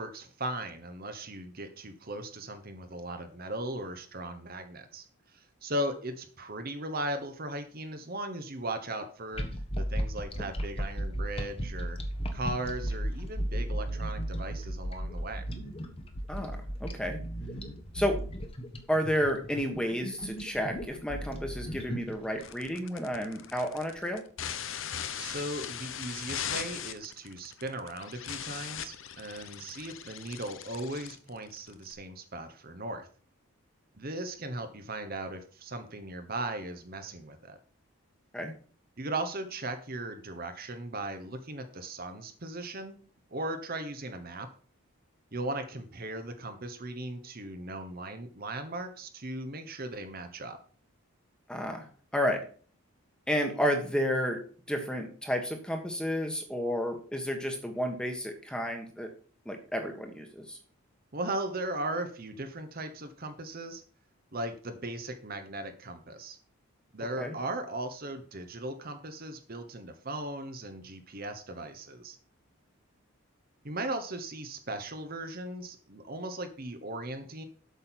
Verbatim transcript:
works fine unless you get too close to something with a lot of metal or strong magnets. So it's pretty reliable for hiking as long as you watch out for the things like that big iron bridge or cars or even big electronic devices along the way. Ah, okay. So are there any ways to check if my compass is giving me the right reading when I'm out on a trail? So the easiest way is to spin around a few times and see if the needle always points to the same spot for north. This can help you find out if something nearby is messing with it. Okay. You could also check your direction by looking at the sun's position or try using a map. You'll want to compare the compass reading to known line landmarks to make sure they match up. Ah, all right. And are there different types of compasses, or is there just the one basic kind that like everyone uses? Well, there are a few different types of compasses, like the basic magnetic compass. There okay. are also digital compasses built into phones and G P S devices. You might also see special versions, almost like the orienting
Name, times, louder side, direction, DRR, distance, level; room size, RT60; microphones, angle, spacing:
voice 1, 0.0-5.0 5.3-9.5 9.8-12.0 12.3-15.5 25.2-33.1 34.0-37.6 39.0-43.0 43.3-44.5 45.3-50.6 61.1-63.8 64.3-66.4 66.9-72.2 73.6-77.4, right 1 dB, 40° right, 7 dB, 1.1 m, -37 dB
sound 1, 9.3-22.4, equal, 25° left, 1.2 m, -35 dB
voice 2, 16.3-17.2 17.9-18.2 18.9-24.2 38.3-38.5 51.5-51.9 52.1-52.4 53.3-59.1 59.4-60.6 67.2-67.3, equal, 5° left, 4 dB, 1.4 m, -31 dB
sound 2, 22.4-31.9, left 9 dB, 60° left, 0.8 m, -39 dB
8.3 x 6.5 x 5.9 m, 0.42 s
head